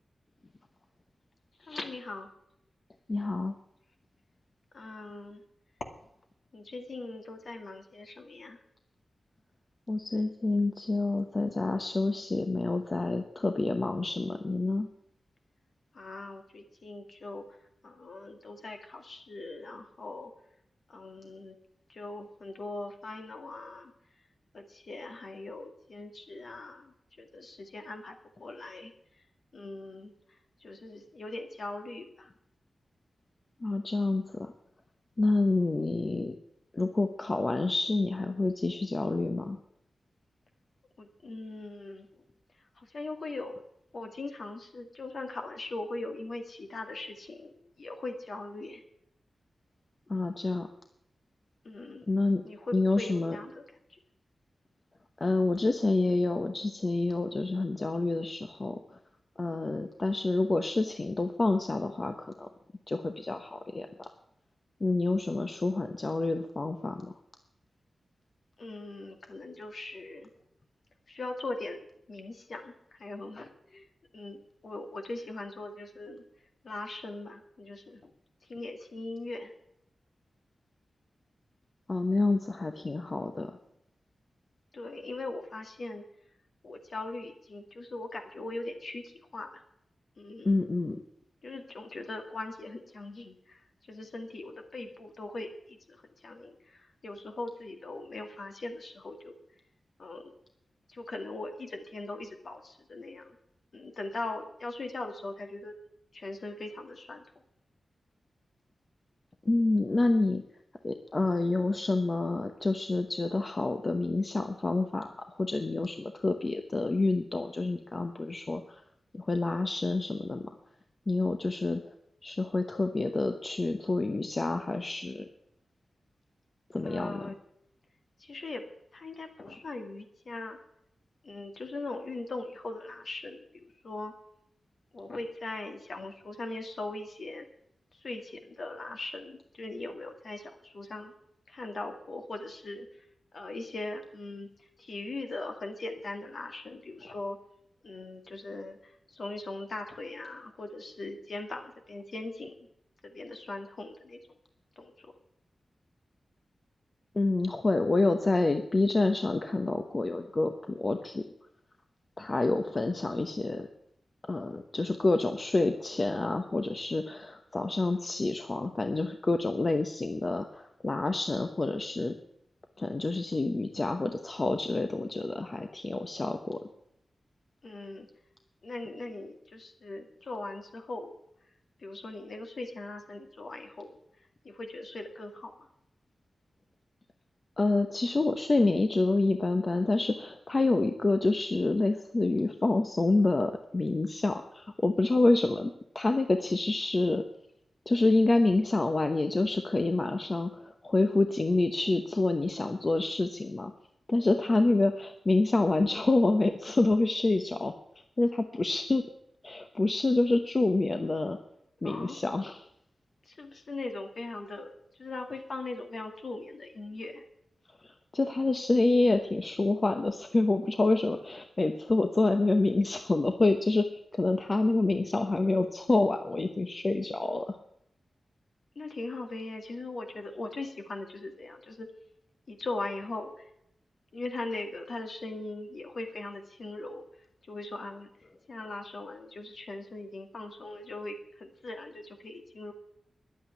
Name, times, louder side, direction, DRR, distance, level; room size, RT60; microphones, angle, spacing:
voice 1, 1.6-2.3 4.7-5.4 6.5-8.6 15.9-17.5 17.8-20.3 20.9-21.6 21.9-23.9 24.5-28.9 29.5-30.1 30.6-32.3 41.0-42.1 42.8-43.6 43.9-47.5 47.8-48.8 51.6-52.0 52.5-53.6 53.9-54.0 68.6-70.3 71.1-73.9 74.1-76.2 76.6-78.1 78.5-79.5 84.7-86.1 86.6-89.6 90.2-90.6 91.4-99.3 100.0-100.3 100.9-103.4 103.7-105.8 106.1-107.2 126.8-127.4 128.2-128.7 128.9-130.6 131.2-134.1 134.9-137.5 137.9-141.1 141.5-142.9 143.3-144.5 144.8-147.4 147.8-152.7 153.0-154.2 154.8-155.1 177.6-178.1 178.6-181.1 181.8-184.0 184.4-185.5 211.8-212.2 213.3-214.7 215.0-217.2 228.8-231.9 232.5-233.5 234.1-237.0 237.5-238.1 238.5-242.7, left 2 dB, 65° left, 5 dB, 2.0 m, -40 dB
voice 2, 3.1-3.5 9.9-14.9 33.6-34.5 35.2-36.3 36.7-39.6 50.1-50.7 52.1-52.4 52.7-53.4 55.2-58.8 59.4-62.5 62.9-64.1 64.8-67.1 81.9-83.5 90.4-91.0 109.4-110.4 110.8-115.1 115.4-118.8 119.1-120.5 121.1-121.9 122.2-125.3 126.7-127.3 157.1-161.3 162.2-163.7 164.3-172.2 172.8-176.6 187.6-197.2 197.9-203.7 204.1-207.7 208.2-209.0 209.4-211.4 211.8-212.7 217.8-223.9 224.1-227.6, left 2 dB, 35° left, 7 dB, 0.9 m, -27 dB
10.5 x 8.7 x 9.7 m, 0.75 s
wide cardioid pair, 90°, 0 cm